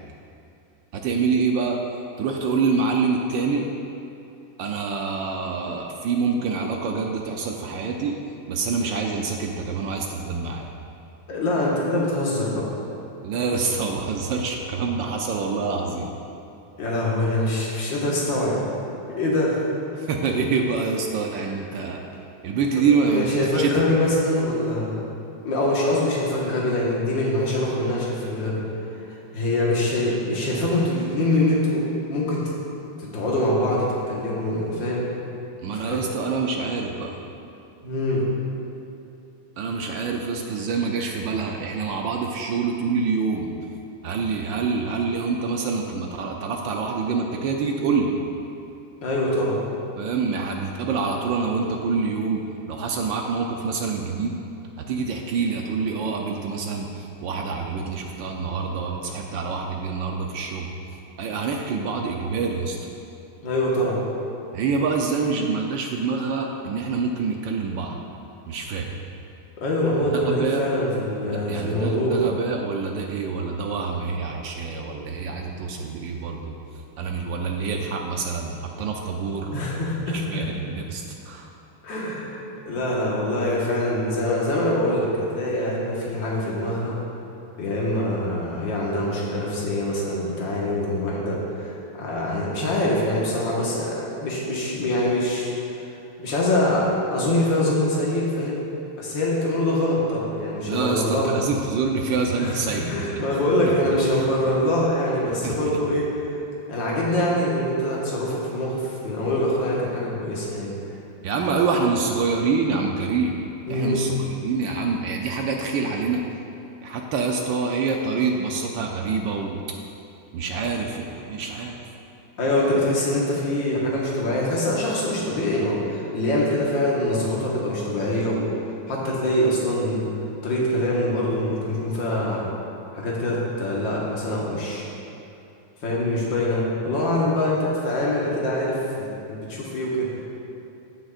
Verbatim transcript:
هتعملي ايه بقى؟ تروح تقول للمعلم التاني انا في ممكن علاقه جد تحصل في حياتي، بس انا مش عايز انساك انت كمان وعايز تفضل معايا. لا انت كده بتهزر بقى. لا يا اسطى ما بهزرش، الكلام ده حصل والله العظيم. يا لهوي انا مش مش قادر استوعب. ايه ده؟ ايه بقى يا اسطى؟ يعني انت البيت دي طب ما هي شايفاك غبي شتت. مثلا ولا؟ او مش قصدي شايفاك غبي، لان دي ملهاش علاقه انها شايفاك غبي. هي مش شايف مش شايفاكوا انتوا الاتنين ان انتوا ممكن تت- تقعدوا مع بعض تتكلموا، فاهم؟ ما انا يا اسطى انا مش عارف بقى. امم. انا مش عارف يا اسطى ازاي ما جاش في بالها، احنا مع بعض في الشغل طول اليوم. هل هل هل لو انت مثلا لما تع- اتعرفت على واحده دي ما انت كده تيجي تقول لي؟ ايوه طبعا. فاهم؟ يعني بنتقابل على طول انا وانت كل يوم، لو حصل معاك موقف مثلا جديد هتيجي تحكي لي، هتقول لي اه قابلت مثلا واحده عجبتني شفتها النهارده، اتصاحبت على واحده جديده النهارده في الشغل. أي- هنحكي لبعض اجباري يا اسطى. ايوه طبعا. هي بقى ازاي مش ما جاش في دماغها ان احنا ممكن نتكلم بعض؟ مش فاهم. ايوه ما هو ده ده الغريب غباء؟ فعلا في ال- في يعني ده ده الموضوع. غباء ولا ده ايه ولا ده وهم هي عايشاه ولا هي عايزه توصل لايه برضه؟ انا مش، ولا اللي هي الحق مثلا حطينا في طابور. مش فاهم يا اسطى. لا لا والله هي فعلا زي ما زي ما انا بقول لك، هتلاقي يا اما في حاجه في دماغها، يا اما هي عندها مشكله نفسيه مثلا بتعاني من وحده. ع- مش عارف يعني بصراحه، بس مش مش يعني مش مش عايز اظن فيها ظن سيء، فاهم؟ بس هي اللي بتعمله ده غلط طبعا، يعني مش لا يا هبرر اسطى انت لها. لازم تزورني فيها ظن سيء. ما بقول لك انا مش هبرر لها يعني، بس برضه ايه، انا عاجبني يعني ان انت تصرفك في الموقف من اوله لاخره يعني كان حاجه كويسه يعني. يا عم ايوه احنا مش صغيرين يا عم كريم، احنا مش امم. صغيرين يا عم، هي دي حاجه تخيل علينا. حتى يا اسطى هي طريقه بصتها غريبه ومش عارف، مش عارف. ايوه انت بتحس ان انت في حاجه مش طبيعيه، تحس ان شخص مش طبيعي. ما هو اللي يعمل كده فعلا نظراتها تبقى مش طبيعيه، وحتى تلاقي اصلا طريقه كلامه برضه ممكن يكون فيها حاجات كده تقلقك مثلا، او مش فاهم، مش باينه. الله اعلم بقى، انت بتتعامل كده عارف بتشوف ايه وكده.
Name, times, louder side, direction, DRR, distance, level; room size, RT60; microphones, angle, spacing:
voice 1, 0.9-1.8 2.2-3.6 4.6-8.2 8.5-10.7 13.2-16.1 20.0-22.0 22.4-23.7 35.6-37.2 39.6-43.5 44.0-48.1 50.0-52.4 52.7-54.4 54.9-60.7 61.2-62.8 64.5-68.0 68.5-68.9 70.0-70.6 71.2-76.6 77.0-79.5 80.1-81.5 100.7-103.2 105.4-105.5 111.2-113.4 113.7-116.2 116.8-119.6 120.3-121.8, right 4 dB, 70° right, 1 dB, 1.2 m, -26 dB
voice 2, 11.3-12.7 16.8-18.6 19.1-19.6 22.7-25.0 25.4-28.6 29.3-32.4 33.0-35.1 35.7-36.0 37.8-38.2 49.0-49.6 63.4-64.0 69.6-72.2 79.5-80.4 81.8-82.3 82.7-87.0 87.6-95.5 96.2-98.6 99.0-101.3 102.4-106.4 106.7-110.7 113.7-114.0 122.4-128.5 128.9-130.0 130.4-132.5 132.9-134.9 135.8-140.1, left 1 dB, 60° left, -4 dB, 2.1 m, -24 dB
15.0 x 6.2 x 2.5 m, 2.8 s
omnidirectional pair, 2.3 m